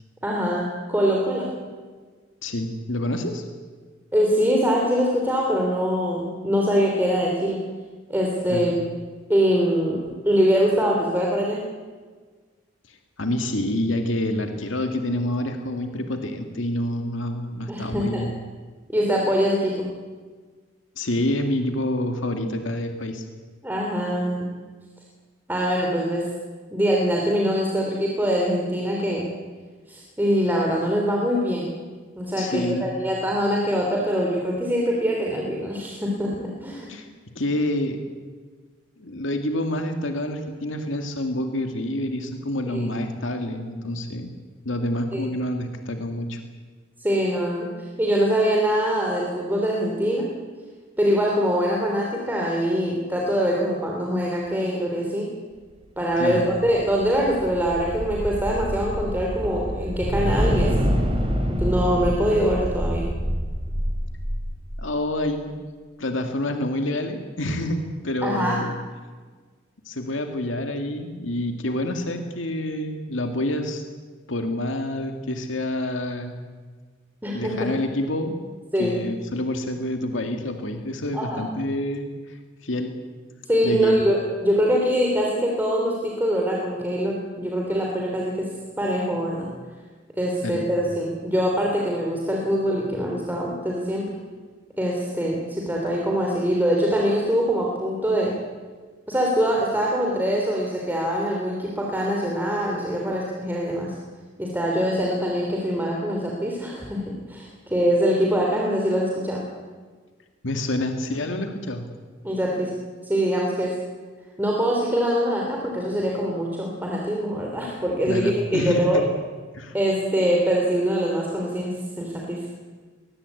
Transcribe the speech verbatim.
Ajá, Colo Colo. Sí, ¿lo conoces? Eh, sí, sabes, sí lo he escuchado, pero no, no sabía que era de Chile. Este, Ah, em, ¿le hubiera gustado que se fuera por allá? a mí sí, ya que el arquero que tenemos ahora es como muy prepotente y no, no ha, no ha estado muy bien. Y usted apoya a su equipo. Sí, es mi equipo favorito acá del país. Ajá. Ah, bueno, pues ves, di, al final terminó en este otro equipo de Argentina que, y la verdad no les va muy bien. O sea, que ellos Sí, ahí atajan una que otra, pero yo creo que siempre pierden al final. es que los equipos más destacados en Argentina al final son Boca y River y son como los más Sí, estables. Entonces, los demás como que no sí, han destacado mucho. sí, no, no. Y yo no sabía nada del fútbol de Argentina, pero igual como buena fanática, ahí trato de ver como cuando juega Keylor y así, para ver Claro. dónde, dónde verlos, pero la verdad que me cuesta demasiado encontrar como en qué canal y así. Entonces no, no he podido verlo todavía. Oh, hay plataformas no muy legales, pero Ajá. se puede apoyar ahí. Y qué bueno saber que lo apoyas por más que sea lejano el equipo, Sí. que solo por ser de tu país lo apoyes. Eso es Ajá. bastante fiel, ya Sí, no, yo, que yo creo que aquí casi que todos los ticos, ¿verdad? Con Keylor, yo creo que el apoyo casi que es parejo, ¿verdad? Este, claro. pero sí, yo aparte que me gusta el fútbol y que me ha gustado desde siempre, este, se trata ahí como de seguirlo. De hecho, también estuvo como a punto de, o sea, estuvo- estaba como entre eso y se quedaba en algún equipo acá nacional, no sé qué, para el extranjero y demás. Y estaba yo deseando también que firmara con el Saprissa, que es el equipo de acá, no sé si lo has escuchado. Me suena, sí, algo lo he escuchado. El Saprissa, sí, digamos que es. No puedo decir que lo hago acá porque eso sería como mucho fanatismo, ¿verdad? Porque es el Claro. equipo que yo le voy. Este, pero sí uno de los más conocidos, el Saprissa.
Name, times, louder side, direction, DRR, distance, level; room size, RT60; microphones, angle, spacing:
voice 1, 0.2-1.5 4.1-7.6 8.1-8.8 9.3-11.6 17.7-18.3 18.9-19.9 23.6-24.5 25.5-26.2 26.7-29.3 29.9-31.7 32.1-36.9 42.7-42.9 45.1-45.3 47.0-47.7 48.0-50.3 51.0-55.3 56.0-60.9 61.6-63.0 68.2-68.6 77.2-77.5 78.7-79.0 81.1-81.4 83.5-88.5 88.8-89.5 90.2-94.1 94.8-98.3 99.1-103.9 104.4-109.4 112.2-112.7 113.0-113.7 114.4-119.0 119.7-122.4, equal, 10° right, -2 dB, 3.3 m, -23 dB
voice 2, 2.4-3.4 8.5-8.7 12.9-18.3 21.0-23.3 32.4-32.9 36.9-37.1 37.4-38.0 39.0-44.4 44.6-46.4 56.2-56.4 64.8-65.5 66.0-68.7 69.9-73.8 74.3-76.4 77.3-78.4 78.8-82.9 83.6-84.0 90.4-90.7 110.4-111.8 118.1-119.1 119.5-119.8, left 1 dB, 85° left, 5 dB, 2.1 m, -27 dB
sound 1, 56.6-64.9, equal, 30° right, 3.3 m, -26 dB
21.5 x 20.0 x 8.4 m, 1.5 s
head